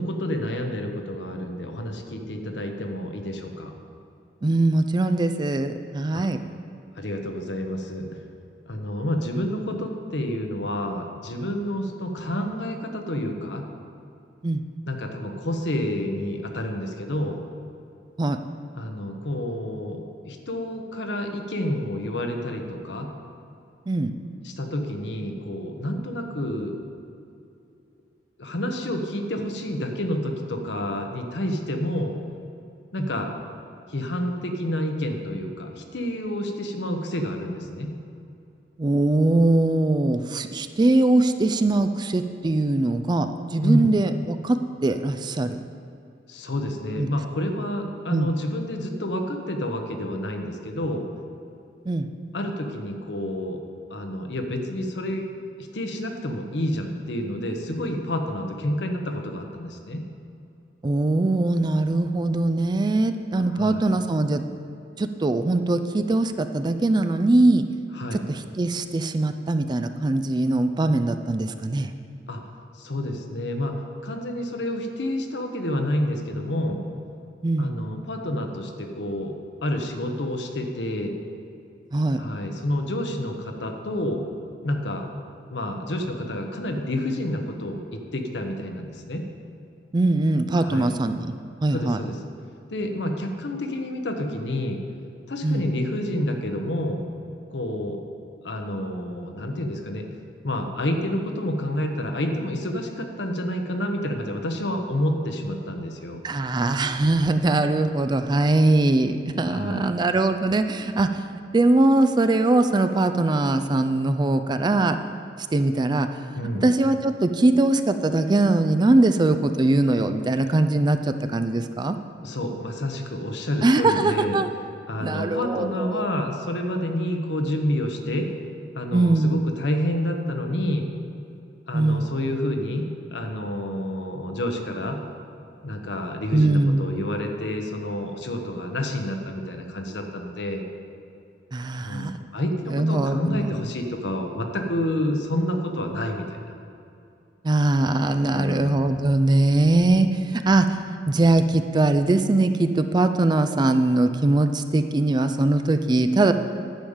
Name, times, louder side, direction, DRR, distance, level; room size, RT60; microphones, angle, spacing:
voice 1, 0.0-3.7 6.1-6.3 6.9-8.2 8.7-13.7 14.8-17.4 18.7-23.1 24.4-26.8 28.4-32.2 32.9-33.3 33.9-37.9 43.6-44.0 46.3-51.1 52.3-53.6 53.9-55.2 55.6-60.0 63.5-64.0 67.9-68.2 72.3-72.4 72.8-76.8 77.6-79.3 79.6-81.2 82.2-84.3 84.6-85.1 85.5-89.2 90.6-90.9 91.7-92.2 92.7-94.8 95.3-97.0 97.5-98.0 98.4-100.1 100.4-106.2 109.5-109.9 116.4-116.7 122.2-124.4 124.9-128.3 128.7-130.9 131.7-132.9 133.1-135.0 135.6-140.6 141.8-146.6 148.3-149.3, left 1 dB, 75° left, 4 dB, 1.0 m, -29 dB
voice 2, 4.4-6.4 14.4-14.6 18.2-18.4 23.9-24.1 33.0-33.1 38.8-45.6 47.0-47.1 48.1-48.3 51.9-52.1 60.8-64.4 65.0-67.6 68.3-71.9 77.4-77.7 81.9-82.2 89.9-91.3 91.6-92.0 95.4-95.6 106.2-111.2 111.5-115.0 115.5-116.1 116.6-122.0 123.6-124.5 125.0-126.1 128.9-129.4 131.7-132.1 136.3-136.9 141.5-142.1 142.7-143.5 147.4-150.1 150.5-156.3, right 2 dB, 25° right, 9 dB, 0.4 m, -21 dB
10.5 x 5.0 x 7.1 m, 2.5 s
head